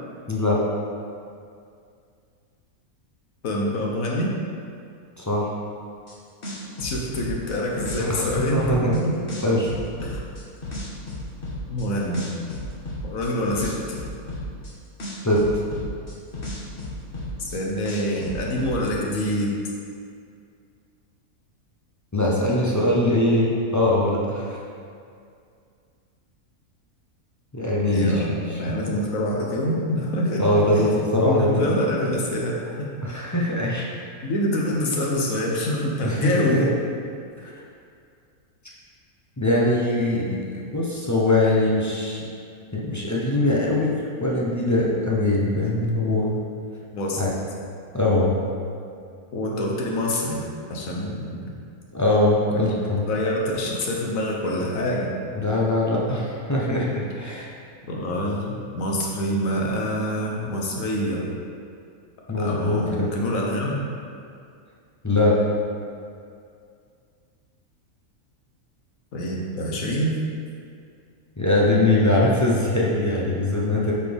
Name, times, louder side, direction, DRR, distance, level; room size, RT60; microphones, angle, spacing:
voice 1, 0.3-0.6 5.2-5.5 8.0-9.0 9.4-9.7 15.2-15.4 22.1-24.6 27.5-28.6 30.4-31.6 33.0-33.9 36.0-36.7 39.4-42.2 42.7-46.3 47.2-47.3 47.9-48.3 51.9-53.0 55.3-57.5 62.3-63.1 65.0-65.4 71.4-73.9, left 1 dB, 20° left, -5 dB, 0.5 m, -22 dB
voice 2, 3.4-4.3 6.8-9.1 10.0-10.2 11.7-12.3 13.0-13.7 17.4-19.5 27.9-30.5 30.8-30.9 31.2-33.2 34.2-36.6 46.9-47.2 49.3-50.4 50.7-51.5 52.5-55.1 57.9-61.3 62.4-63.8 69.1-70.1, equal, 65° left, -2 dB, 1.3 m, -26 dB
sound 1, 6.1-6.2 6.4-9.0 9.3-11.8 12.1-14.7 15.0-17.6 17.9-18.7, left 2 dB, 40° left, 1.3 m, -33 dB
7.9 x 4.2 x 3.4 m, 2.3 s
omnidirectional pair, 1.6 m